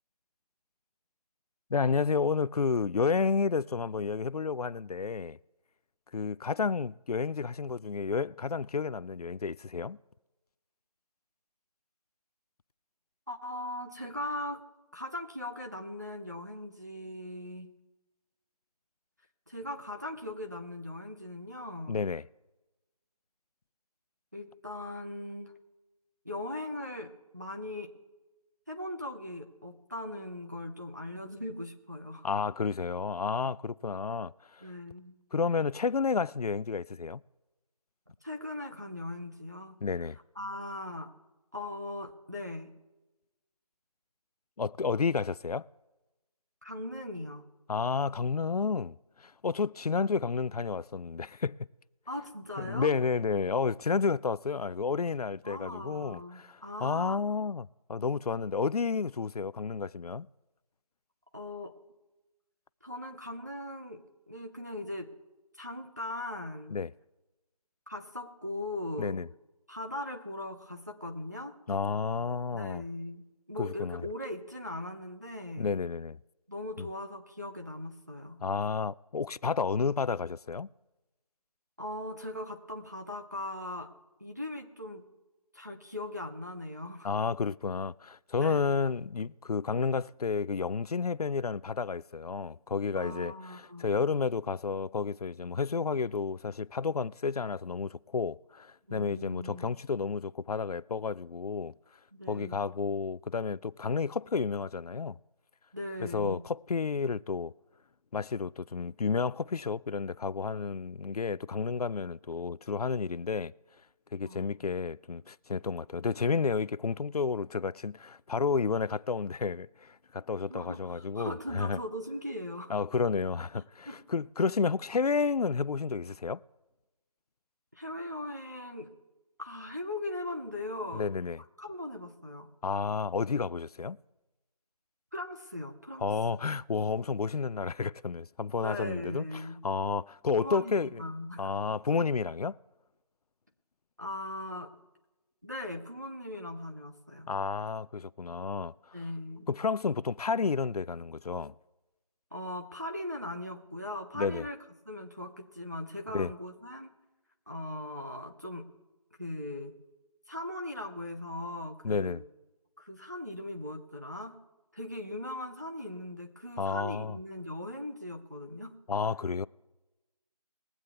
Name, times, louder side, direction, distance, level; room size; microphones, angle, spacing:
voice 1, 1.7-5.4 6.1-10.0 21.9-22.2 32.2-34.7 35.3-37.2 39.8-40.2 44.6-45.7 47.7-51.6 52.6-60.3 66.7-66.9 69.0-69.3 71.7-72.8 73.6-74.0 75.6-76.2 76.8-76.9 78.4-80.7 87.0-101.7 102.3-105.2 106.0-107.5 108.1-113.5 114.1-121.8 122.7-126.4 130.9-131.4 132.6-134.0 136.0-141.0 141.4-142.6 147.3-148.7 149.5-151.5 154.1-154.5 156.1-156.3 161.8-162.2 166.6-167.2 168.9-169.5, left 5 dB, 75° left, 0.4 m, -31 dB
voice 2, 13.3-14.6 14.9-17.7 19.5-22.0 24.3-25.5 26.2-27.9 28.7-32.3 34.6-35.1 38.2-39.8 40.4-41.1 41.5-42.7 46.6-47.4 52.1-52.9 55.4-57.2 61.3-61.7 62.8-65.1 65.6-66.7 67.9-69.2 69.7-71.6 72.5-75.7 76.5-78.4 81.8-83.9 84.2-85.0 85.5-87.1 88.4-88.7 92.9-93.9 98.9-99.7 102.1-102.7 105.7-106.4 114.2-114.7 120.5-122.7 123.5-124.0 127.7-128.9 129.4-131.0 131.6-132.5 135.1-136.4 138.6-139.6 140.3-141.4 144.0-144.7 145.4-147.3 148.9-149.5 152.3-154.6 154.9-156.9 157.5-158.6 159.2-159.7 160.3-162.2 162.8-164.4 164.7-168.7, left 1 dB, 30° right, 0.7 m, -39 dB
21.0 x 8.0 x 3.5 m
figure-of-eight pair, 180°, 20 cm